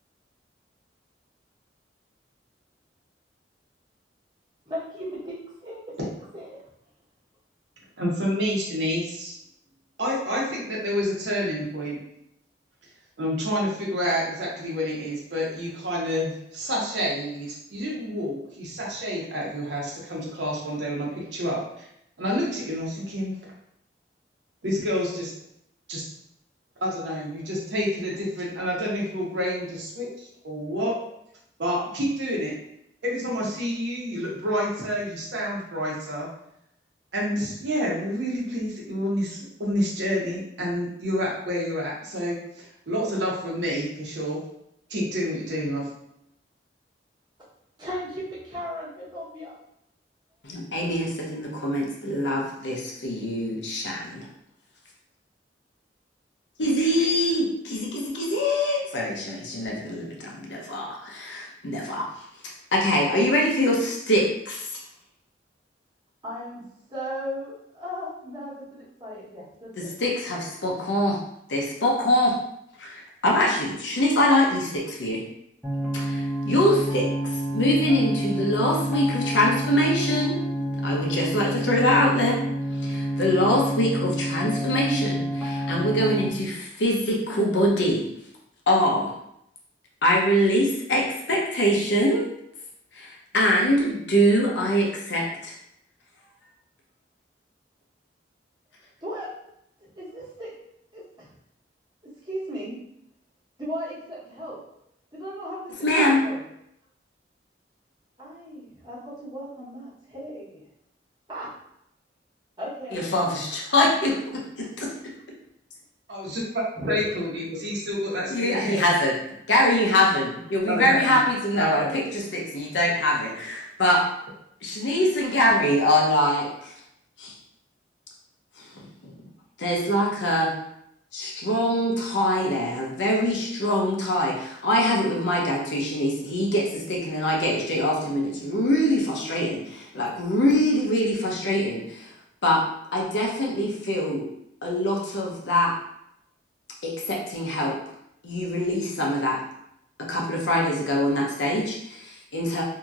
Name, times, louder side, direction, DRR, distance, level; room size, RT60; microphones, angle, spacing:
voice 1, 4.7-5.4 5.6-6.1 6.3-6.6 47.8-49.6 66.2-66.6 66.9-69.9 99.0-99.3 99.8-100.5 100.9-101.3 102.0-102.8 103.6-104.6 105.1-106.4 108.2-110.6 111.3-111.5 112.6-113.1 116.8-117.0, equal, 25° right, -8 dB, 1.1 m, -36 dB
voice 2, 8.0-9.4 10.0-12.0 13.2-21.9 22.2-23.3 24.6-25.3 25.9-26.0 26.8-31.0 31.6-32.5 33.0-36.3 37.1-44.4 44.9-45.9 116.1-116.4 116.9-118.8 120.7-121.2 121.5-121.9, equal, 80° right, -4 dB, 0.9 m, -28 dB
voice 3, 50.4-54.3 56.6-62.0 62.7-64.8 69.8-71.2 71.5-72.3 72.8-75.2 75.9-77.1 77.5-82.4 82.8-88.1 88.7-89.1 90.0-92.2 92.9-95.5 105.8-106.2 112.9-114.9 118.3-119.1 119.5-124.0 124.6-126.7 127.2-127.3 128.8-129.1 129.6-130.5 131.1-142.1 142.4-142.6 142.9-144.3 144.6-145.7 146.8-147.7 148.2-149.4 150.0-152.6, left 1 dB, 80° left, -1 dB, 0.8 m, -24 dB
sound 1, 75.6-86.3, right 1 dB, ahead, 0.6 m, -28 dB
2.9 x 2.8 x 2.4 m, 0.75 s
head